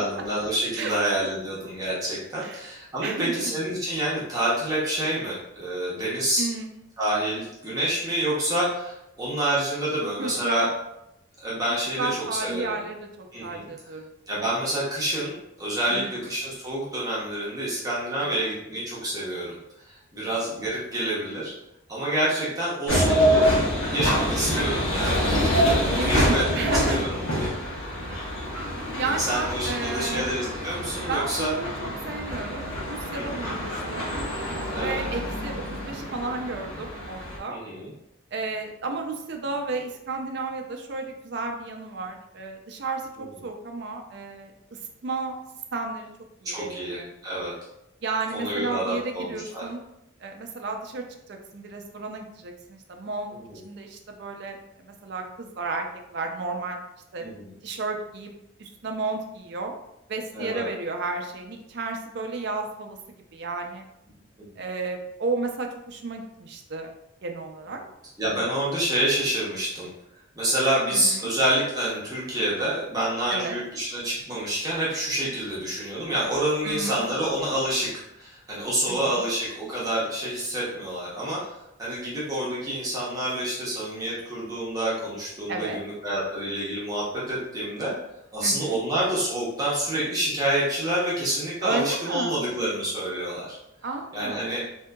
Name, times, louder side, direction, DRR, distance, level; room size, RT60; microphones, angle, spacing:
voice 1, 0.0-6.5 7.0-10.7 11.4-12.8 13.3-13.7 14.3-19.5 19.9-21.5 21.9-23.5 23.8-26.4 26.9-27.5 29.0-31.5 33.1-33.5 34.7-35.1 37.5-37.9 46.4-47.5 48.3-49.6 53.3-53.6 57.2-57.5 60.3-60.6 68.2-69.9 70.4-87.9 88.3-93.6 94.1-94.6, right 1 dB, 20° right, -7 dB, 0.8 m, -28 dB
voice 2, 3.0-3.5 6.4-6.7 10.2-10.7 11.7-14.1 15.9-16.1 18.2-18.4 20.2-20.3 25.9-27.1 29.0-30.3 31.1-34.1 34.4-37.6 38.3-45.3 45.7-46.1 46.4-47.1 48.0-49.8 50.2-53.3 53.6-55.9 56.1-56.8 57.1-57.3 57.6-58.3 58.6-59.7 60.1-63.0 63.3-63.8 64.6-66.9 67.2-67.8 70.9-71.3 73.3-73.6 76.6-77.1 78.9-79.2 85.5-85.8 88.4-88.8 91.6-92.4 93.8-94.5, right 3 dB, 55° right, 3 dB, 0.4 m, -32 dB
sound 1, 22.9-37.4, equal, 90° left, 0.9 m, -26 dB
3.7 x 2.7 x 2.2 m, 0.83 s
head